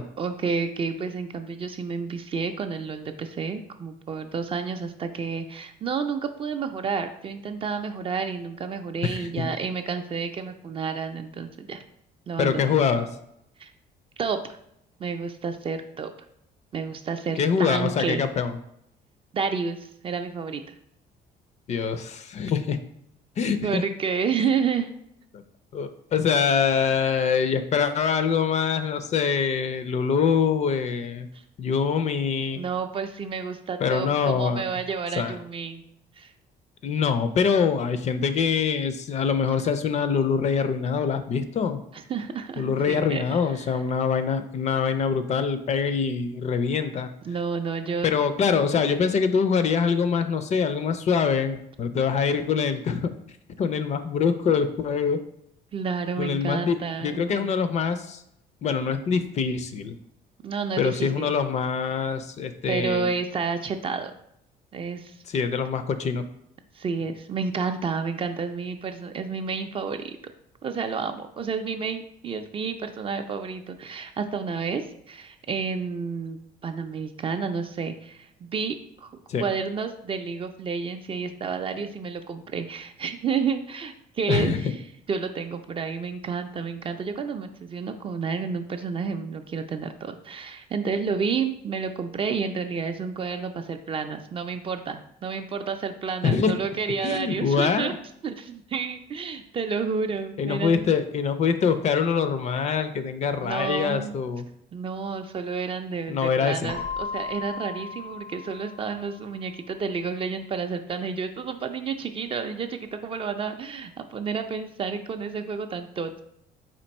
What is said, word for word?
Ok, ok, pues en cambio yo sí me envicié con el LOL de P C como por dos años hasta que no, nunca pude mejorar. Yo intentaba mejorar y nunca mejoré y ya, y me cansé de que me funaran, entonces ya, lo ¿Pero qué abandoné. jugabas? Top, me gusta ser top, me gusta ser ¿Qué jugabas? O sea, ¿qué tanque. campeón? Darius era mi favorito. Dios. Porque O sea, yo esperaba algo más, no sé, Lulu, eh, Yumi, no, pues sí me gusta pero top, ¿cómo me va a no, o llevar a sea, Yumi? no, pero hay gente que es- a lo mejor se hace una Lulu Rey arruinado, ¿la has visto? Lulu Rey ¿Qué? arruinado, o sea, una vaina, una vaina brutal, pega y revienta. No, no, yo, Pero claro, o sea, yo pensé que tú jugarías algo más, no sé, algo más suave, pero te vas a ir con el, con el más brusco del juego, claro, me con el más, di- yo encanta. creo que es uno de los más, bueno, no es difícil, No, no es pero sí es uno de difícil, los más, pero este, está chetado. Es, sí, es de los más cochinos. sí, es, me encanta, me encanta, es mi, perso- es mi main favorito. O sea, lo amo. O sea, es mi main y es mi personaje favorito. Hasta una vez en Panamericana, no sé, vi ju- Sí. cuadernos de League of Legends y ahí estaba Darius y me lo compré. Que yo lo tengo por ahí, me encanta, me encanta. Yo cuando me obsesiono con alguien, un personaje, lo quiero tener todo. Entonces lo vi, me lo compré y en realidad es un cuaderno para hacer planas. No me importa, no me importa hacer planas, solo quería Darius. ¿What? Sí, te lo juro. Y no Eran, pudiste, y no pudiste buscar uno normal que tenga rayas no, o no, solo eran de, de no era ese. planas. O sea, era rarísimo porque solo estaban los muñequitos de League of Legends para hacer planas. Y yo, estos son para niños chiquitos, niños chiquitos, ¿cómo lo van a, a poner a pensar con ese juego tan tot?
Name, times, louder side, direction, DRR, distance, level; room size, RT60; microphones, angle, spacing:
voice 1, 0.2-11.8 12.3-12.7 13.6-13.7 14.2-14.6 15.0-16.1 16.7-18.2 19.3-20.8 23.6-24.9 32.6-35.8 36.2-36.3 41.9-43.6 47.3-48.1 55.7-57.5 60.4-61.3 62.7-64.1 64.7-65.2 66.7-70.2 70.6-79.1 79.4-84.8 85.1-97.9 98.2-100.9 102.8-102.9 103.4-104.1 104.7-116.2, right 5 dB, 35° right, 7 dB, 0.4 m, -30 dB
voice 2, 9.1-9.5 12.4-13.1 17.4-18.6 21.7-22.8 23.4-23.8 24.4-24.5 25.3-25.4 25.7-31.3 31.6-32.6 33.8-34.6 35.2-35.3 36.8-41.8 42.6-47.1 48.0-53.1 53.6-55.2 56.2-58.2 58.6-60.0 60.8-63.1 65.3-66.2 79.3-79.4 84.3-84.6 96.2-96.6 97.0-97.9 100.4-104.4 106.1-106.7, left 6 dB, 40° left, 9 dB, 0.4 m, -24 dB
Keyboard (musical), 106.7-109.4, left 5 dB, 80° left, 0.9 m, -36 dB
4.4 x 2.5 x 4.1 m, 0.74 s
cardioid pair, 110°, 17 cm